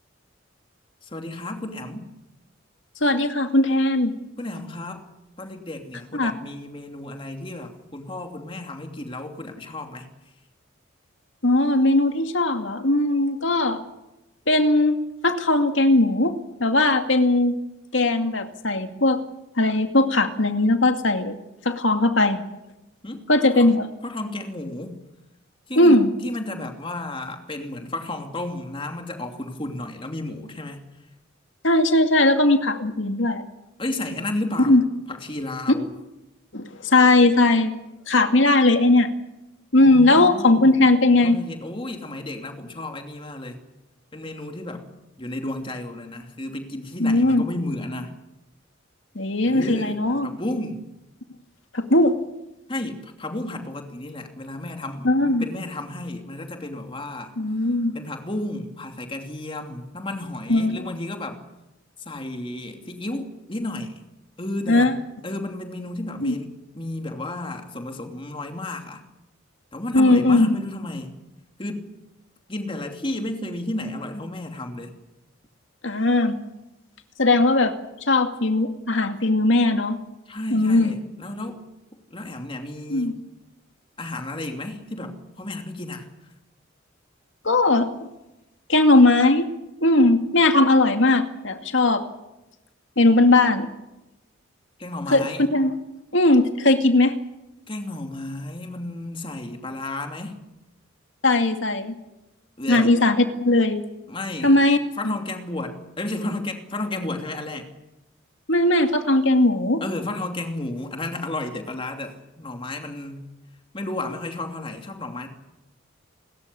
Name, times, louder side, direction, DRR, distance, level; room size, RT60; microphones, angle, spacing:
voice 1, 1.0-2.1 4.4-5.1 5.4-10.1 23.0-25.0 25.7-30.9 33.8-34.8 35.1-35.9 39.8-40.6 41.1-43.6 44.1-44.9 45.2-48.1 49.4-50.9 52.7-57.4 57.9-61.4 62.0-64.0 64.4-64.9 65.2-69.0 69.7-71.2 71.6-71.9 72.5-74.9 80.3-81.7 81.9-83.1 84.0-86.1 94.8-95.5 97.7-100.4 102.6-103.0 104.1-104.6 105.0-107.7 109.8-113.3 113.7-115.3, left 2 dB, 25° left, 5 dB, 2.8 m, -32 dB
voice 2, 3.0-4.1 6.1-6.3 11.4-13.8 14.5-15.0 15.2-16.3 16.6-17.6 17.9-19.2 19.6-21.4 21.7-22.4 23.3-23.9 25.8-26.1 31.6-33.4 34.7-34.8 36.5-37.7 38.1-39.1 39.7-41.4 47.0-47.4 49.2-50.3 51.7-52.1 55.0-55.4 57.4-57.9 60.5-60.8 64.7-64.9 66.2-66.4 69.9-70.6 75.8-76.3 77.2-77.7 78.1-80.0 80.5-80.9 82.9-83.1 87.4-87.9 88.7-89.5 89.8-92.0 93.0-93.7 95.1-95.7 96.1-97.1 101.2-102.0 102.7-103.8 104.4-104.8 105.0-105.2 108.5-109.8, left 2 dB, 70° left, 7 dB, 2.3 m, -18 dB
29.5 x 14.0 x 9.9 m, 0.96 s
head